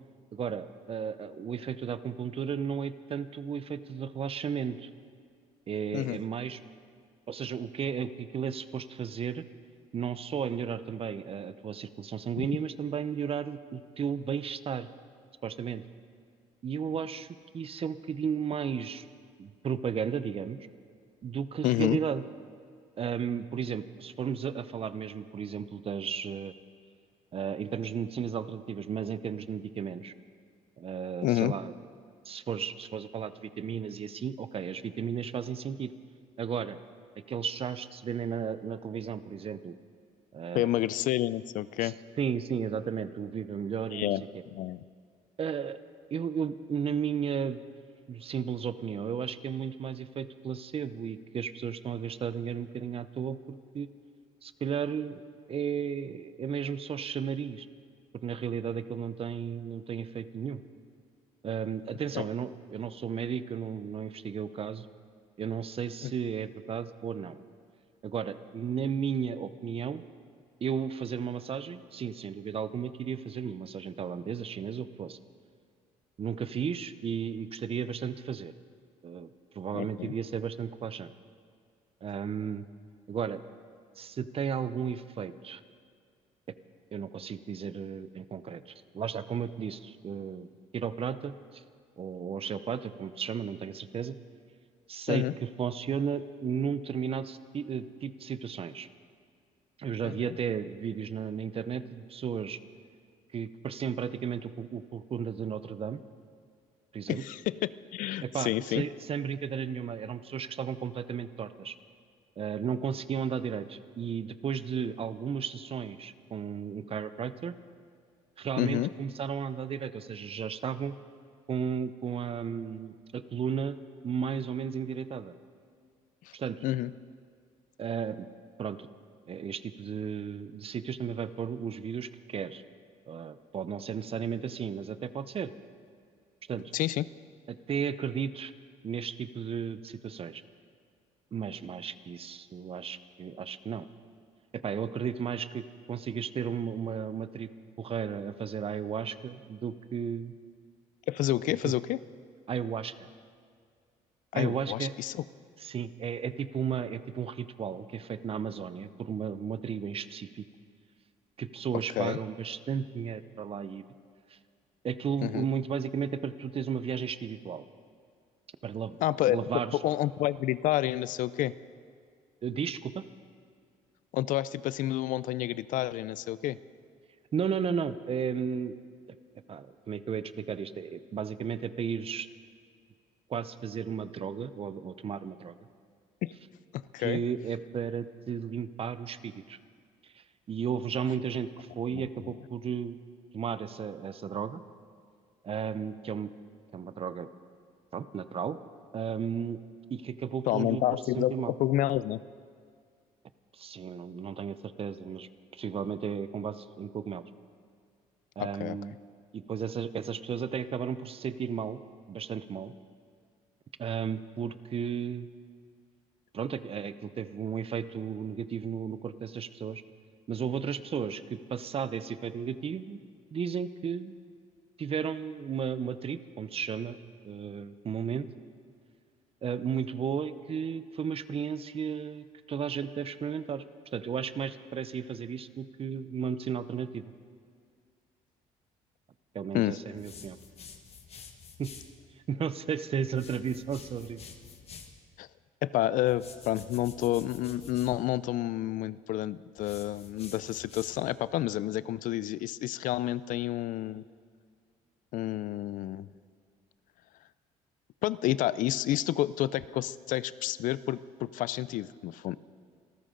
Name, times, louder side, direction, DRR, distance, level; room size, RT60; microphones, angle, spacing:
voice 1, 0.3-4.9 5.7-6.6 7.3-9.4 9.9-14.9 15.4-15.8 16.6-17.3 17.5-19.1 19.4-20.6 21.2-22.2 23.0-26.5 27.3-30.1 30.8-31.7 32.3-35.9 36.4-36.8 37.3-39.7 40.3-40.8 41.8-44.1 45.4-45.8 46.1-47.6 48.1-53.9 54.4-57.7 58.2-60.6 61.4-64.9 65.4-67.4 68.0-70.0 70.6-75.2 76.2-78.5 79.0-79.3 79.5-81.1 82.0-82.7 83.1-83.4 84.0-85.6 86.9-91.6 92.0-94.2 94.9-98.9 99.8-102.6 103.3-106.0 106.9-107.2 108.2-111.7 112.4-117.5 118.4-120.9 121.5-123.8 124.0-125.3 126.3-126.6 127.8-128.3 128.6-128.9 129.3-132.6 133.1-135.5 136.5-136.7 137.5-138.5 138.8-140.4 141.3-143.9 144.5-147.5 147.8-150.3 151.5-151.7 152.5-152.9 154.3-154.9 155.6-160.5 161.4-163.8 164.3-164.4 164.8-167.6 168.6-169.0 169.3-169.8 172.4-173.0 177.3-178.8 179.5-182.3 183.3-185.6 187.0-189.6 190.0-193.0 193.3-194.6 195.4-196.3 196.7-197.3 197.9-198.6 198.9-199.6 199.9-201.5 203.5-207.2 208.4-209.0 209.3-211.8 212.1-212.7 213.8-215.3 216.3-219.8 220.3-223.0 223.3-224.2 224.8-227.0 227.2-228.3 229.4-233.6 233.9-237.0 239.3-240.4 241.6-241.7 242.3-244.2, right 7 dB, 45° right, 14 dB, 0.7 m, -34 dB
voice 2, 21.6-22.0 31.2-31.5 40.5-42.0 43.9-44.2 44.5-44.8 62.1-62.3 66.0-66.1 79.7-80.1 95.1-95.3 100.0-100.1 107.1-108.8 118.6-118.9 126.3-126.4 126.6-126.9 136.7-137.0 151.1-152.0 154.3-155.1 162.0-162.2 165.2-165.5 169.0-171.5 174.1-176.6 186.2-186.3 186.7-187.2 191.9-192.3 200.5-201.3 201.6-202.2 208.4-208.8 239.5-239.8 245.2-245.3 245.6-254.0 255.1-256.1 258.0-262.4, left 14 dB, 70° left, 18 dB, 0.4 m, -29 dB
sound 1, 239.9-241.9 243.1-245.0 246.1-248.0 249.6-251.2, left 6 dB, 45° left, 1.5 m, -49 dB
26.0 x 14.0 x 3.9 m, 2.1 s
cardioid pair, 90°, 14 cm